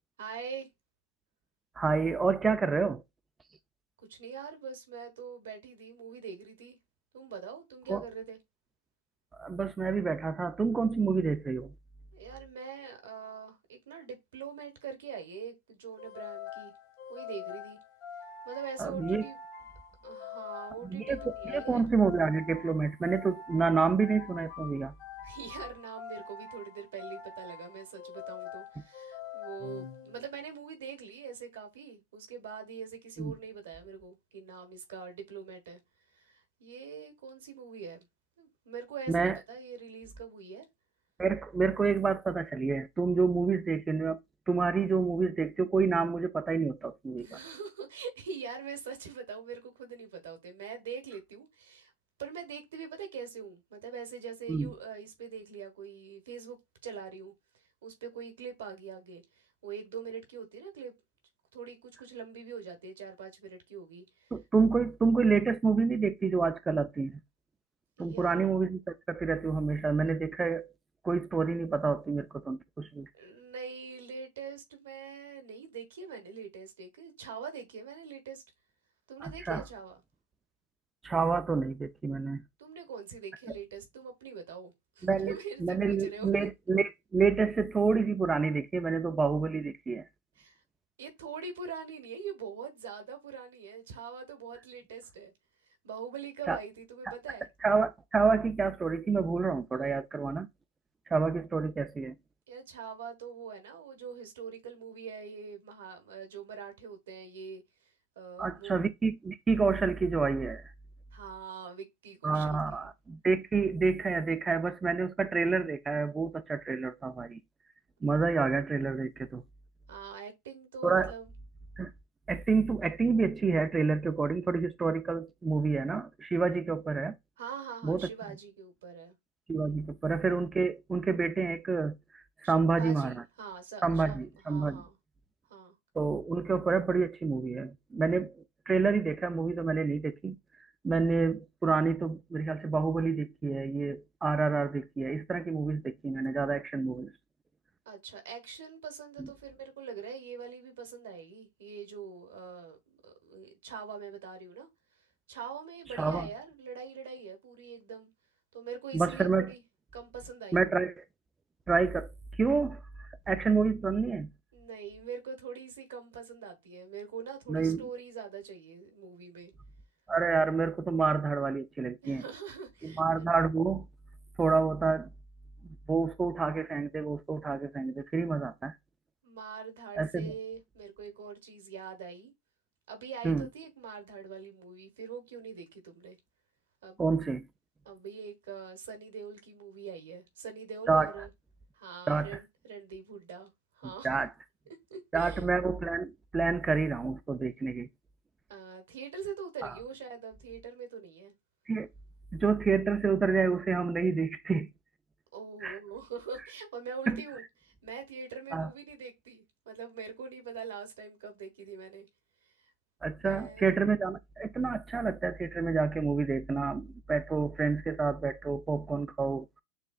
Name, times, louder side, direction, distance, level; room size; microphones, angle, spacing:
voice 1, 0.2-0.7 4.1-6.8 7.1-8.4 12.1-16.7 17.1-17.8 18.4-19.4 20.0-21.8 25.2-35.8 36.1-38.1 38.4-40.7 47.2-51.9 52.2-57.3 57.8-60.9 61.5-64.3 68.0-68.5 73.2-78.4 79.1-80.0 82.6-86.5 90.4-90.6 91.0-95.3 95.8-97.5 102.5-107.6 108.1-108.7 111.1-112.9 119.9-121.3 127.4-129.1 129.6-129.8 132.4-135.0 135.5-135.8 147.8-154.7 155.3-158.1 158.5-159.6 159.9-160.6 164.5-169.5 172.0-173.3 179.2-182.3 182.9-186.2 186.8-187.0 187.8-191.3 191.7-194.2 194.9-195.5 198.5-201.3 205.3-212.1 212.4-212.7 213.2-213.7, right 6 dB, 80° right, 1.4 m, -43 dB
voice 2, 1.8-3.0 7.9-8.0 9.4-11.7 18.8-19.2 20.8-21.2 21.4-24.9 33.2-33.3 39.1-39.4 41.2-44.2 44.5-47.4 54.5-54.7 64.3-67.2 68.0-70.7 71.0-73.1 79.2-79.6 81.0-82.4 85.0-90.0 96.5-96.6 97.1-97.2 97.6-100.5 101.1-102.1 108.4-110.7 112.2-117.4 118.0-119.4 120.8-121.1 121.8-121.9 122.3-127.2 127.8-128.1 129.5-133.2 133.8-134.8 136.0-138.4 138.7-140.4 140.8-147.1 149.2-149.3 156.0-156.3 158.9-159.5 160.5-161.0 161.7-162.1 162.4-164.3 167.5-167.8 170.1-172.2 172.8-173.9 174.4-175.1 175.9-178.8 180.0-180.3 183.2-183.5 187.0-187.4 190.9-191.1 192.1-192.4 194.0-194.3 195.1-197.9 199.6-199.7 201.7-201.9 202.3-204.7 205.6-205.8 207.1-207.2 208.5-208.7 213.0-219.5, right 4 dB, 15° right, 0.4 m, -28 dB
sound 1, 16.0-30.5, left 8 dB, 45° left, 1.7 m, -45 dB
6.5 x 2.3 x 2.4 m
hypercardioid pair, 110°, 0 cm